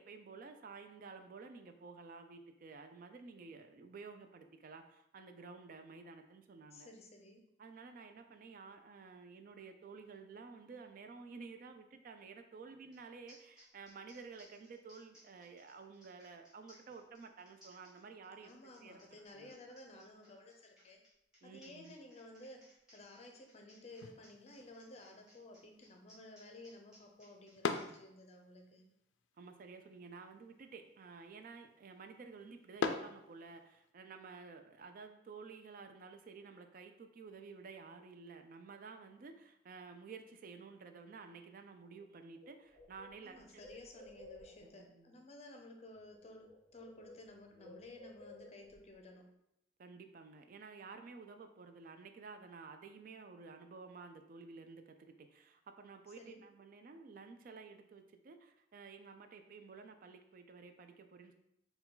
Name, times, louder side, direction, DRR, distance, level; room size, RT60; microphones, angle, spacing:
voice 1, 0.0-6.9 7.6-18.5 18.8-19.0 19.3-19.5 21.4-22.0 29.4-43.6 44.7-45.1 47.6-47.7 49.8-61.3, right 4 dB, 50° right, 7 dB, 0.3 m, -52 dB
voice 2, 6.7-7.4 18.4-21.0 21.4-28.9 43.2-49.3 56.2-56.4, left 1 dB, 35° left, 3 dB, 0.5 m, -55 dB
sound 1, 12.9-13.0 13.3-27.9, left 1 dB, 5° right, 1.4 m, -64 dB
sound 2, 23.9-33.9, left 5 dB, 90° left, 0.4 m, -45 dB
Bird, 42.0-42.1 42.3-44.8 45.9-46.2 46.4-48.8, left 2 dB, 20° right, 1.0 m, -57 dB
4.4 x 2.2 x 3.8 m, 0.79 s
head